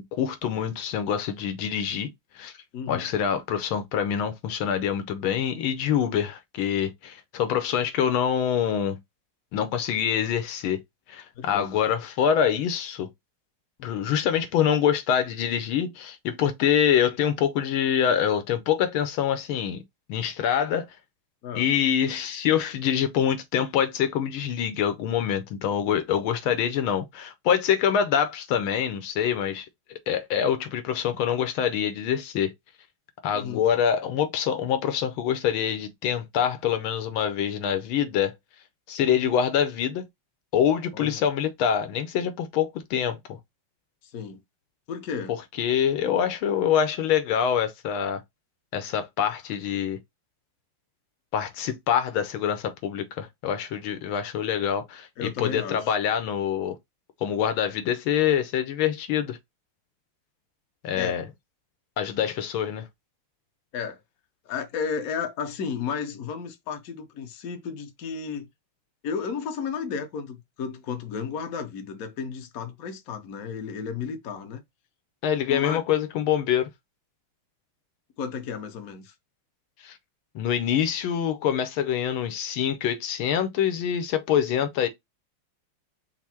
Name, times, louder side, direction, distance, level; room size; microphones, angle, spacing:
voice 1, 0.1-2.5 2.9-9.0 9.5-10.8 11.1-13.1 13.8-19.8 20.1-20.9 21.5-29.7 30.1-32.5 33.2-38.3 38.9-40.1 40.5-43.4 45.6-48.2 48.7-50.0 51.3-56.8 57.2-59.4 60.8-61.2 62.0-62.9 75.2-76.7 79.8-80.0 80.3-84.9, left 9 dB, 80° left, 1.6 m, -25 dB
voice 2, 2.7-3.1 11.3-11.7 21.4-21.7 33.3-33.6 39.1-39.3 40.9-41.2 44.0-44.4 44.9-45.3 55.2-55.9 60.9-61.2 63.7-64.0 64.4-68.5 69.0-74.6 75.5-75.8 78.2-79.1, left 6 dB, 50° left, 1.2 m, -33 dB
6.0 x 2.0 x 4.3 m
omnidirectional pair, 2.3 m